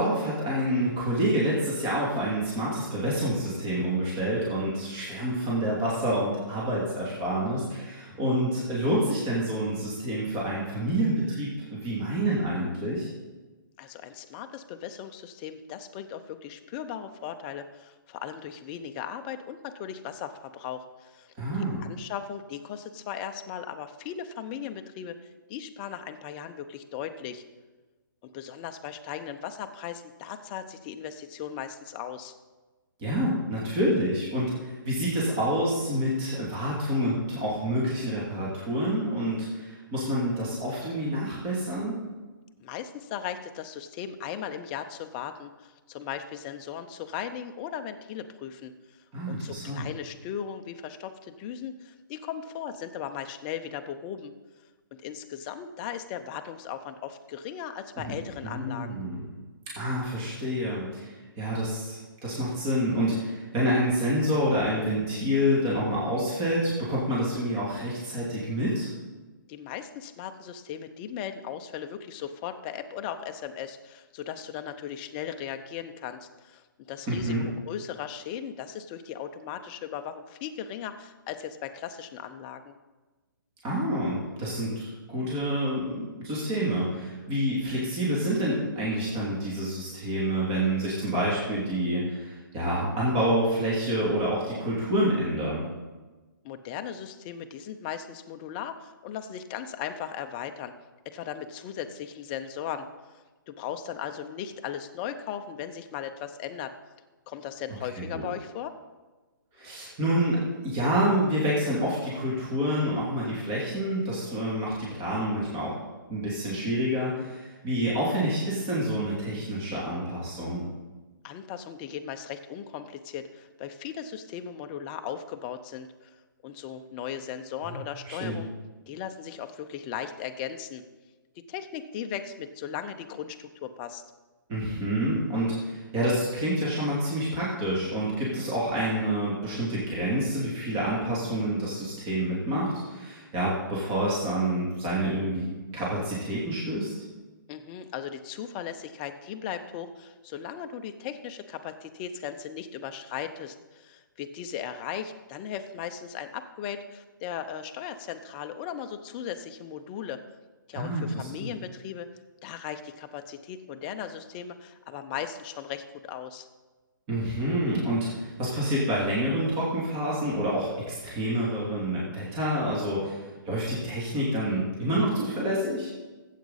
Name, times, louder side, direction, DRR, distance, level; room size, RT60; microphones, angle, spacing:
voice 1, 0.0-13.1 21.4-21.8 33.0-42.0 49.1-49.8 58.0-58.1 58.4-59.2 59.8-68.9 77.1-77.4 83.6-95.7 108.0-108.2 109.5-115.8 116.1-120.6 127.7-128.4 134.5-145.4 145.7-146.9 160.7-161.5 167.1-175.9, equal, 25° right, -6 dB, 2.6 m, -28 dB
voice 2, 13.8-21.3 21.8-25.2 25.5-27.4 28.2-32.3 42.6-48.7 49.3-54.3 54.9-59.0 69.5-82.7 96.4-100.7 101.0-106.7 107.3-108.7 121.2-126.1 126.4-128.5 128.9-130.8 131.5-134.0 147.5-160.2 160.7-162.1 162.4-166.5, left 9 dB, 25° left, 8 dB, 0.7 m, -37 dB
13.5 x 8.3 x 4.1 m, 1.2 s
hypercardioid pair, 145°, 11 cm